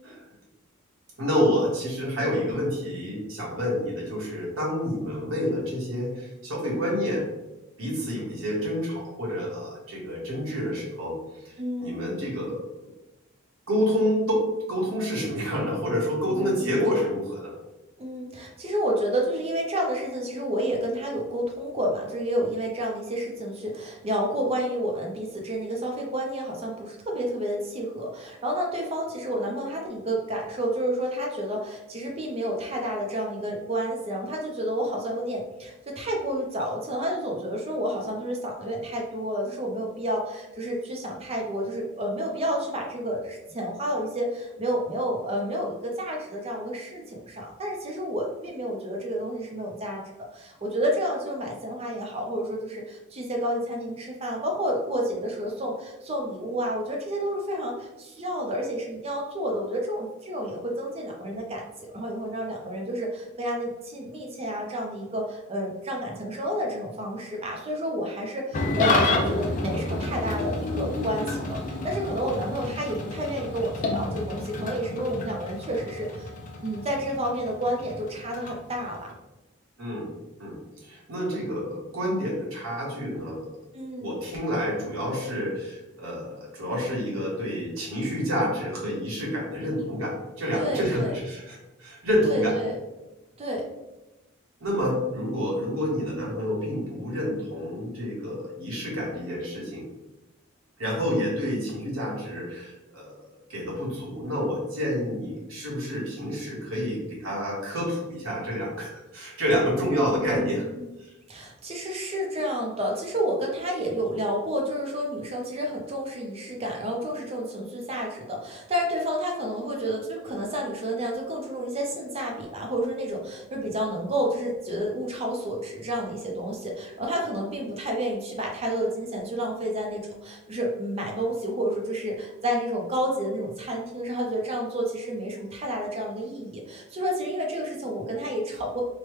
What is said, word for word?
那我其实还有一个问题想问你的，就是当你们为了这些消费观念彼此有一些争吵或者这个争执的时候，你嗯。们这个沟通都沟通是什么样儿的？或者说沟通的结果是如何的？嗯，其实我觉得就是因为这样的事情，其实我也跟他有沟通过嘛，就是也有因为这样的一些事情去聊过关于我们彼此之间的一个消费观念好像不是特别特别的契合。然后呢，对方其实我男朋友他的一个感受就是说，他觉得其实并没有太大的这样的一个关系，然后他就觉得我好像有点就太过于矫情，他就总觉得说我好像就是想的有点太多了，就是我没有必要就是去想太多，就是呃没有必要去把这个钱花到一些没有没有呃没有一个价值的这样一个事情上。但是其实我并没有觉得这个东西是没有价值的，我觉得这样就买鲜花也好，或者说就是去一些高级餐厅吃饭，包括过节的时候送送礼物啊，我觉得这些都是非常需要的，而且是一定要做的。我觉得这种这种也会增进两个人的感情，然后也会让两个人就是更加的亲密切啊，这样的一个呃让感情升温的这种方式吧。所以说我还是呃觉得没什么太大的一个关系的。但是可能我男朋友他也不太愿意跟我去聊这个东西，可能也是因为我们两个人确实是嗯在这方面的观点就差的很大吧。嗯嗯，那这个观点的差距呢，我嗯。听来主要是呃，主要是一个对情绪价值和仪式感的认同感，这两这是 对对。认同感。对对。对。那么如果如果你的男朋友并不认同这个仪式感这件事情，然后也对情绪价值，呃，给的不足，那我建议你是不是平时可以给他科普一下这两个这两个重要的概念？嗯。其实是这样的，其实我跟他也有聊过，就是说女生其实很重视仪式感，然后重视这种情绪价值的。但是对方他可能会觉得，就是可能像你说的那样，就更注重一些性价比吧，或者说那种就是比较能够就是觉得物超所值这样的一些东西。然后他可能并不太愿意去把太多的金钱去浪费在那种就是嗯买东西，或者说就是在那种高级的那种餐厅上，他觉得这样做其实没什么太大的这样的一个意义。所以说其实因为这个事情，我跟他也吵过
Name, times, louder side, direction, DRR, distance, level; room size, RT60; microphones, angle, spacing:
voice 1, 1.2-7.3 7.8-12.6 13.7-14.4 14.7-17.5 79.8-80.1 80.4-83.5 84.0-92.6 94.6-99.8 100.8-103.2 103.5-110.6 111.0-111.1, equal, 85° right, -4 dB, 1.1 m, -28 dB
voice 2, 11.6-11.9 16.3-16.7 18.0-50.0 50.3-61.6 61.9-76.3 76.6-79.1 83.7-84.1 90.6-91.1 92.3-92.8 93.4-93.6 109.8-110.9 111.3-138.8, equal, 30° right, 0 dB, 0.5 m, -30 dB
Engine starting / Idling, 68.5-79.1, left 2 dB, 40° left, 0.4 m, -30 dB
3.1 x 2.1 x 3.1 m, 1.0 s
head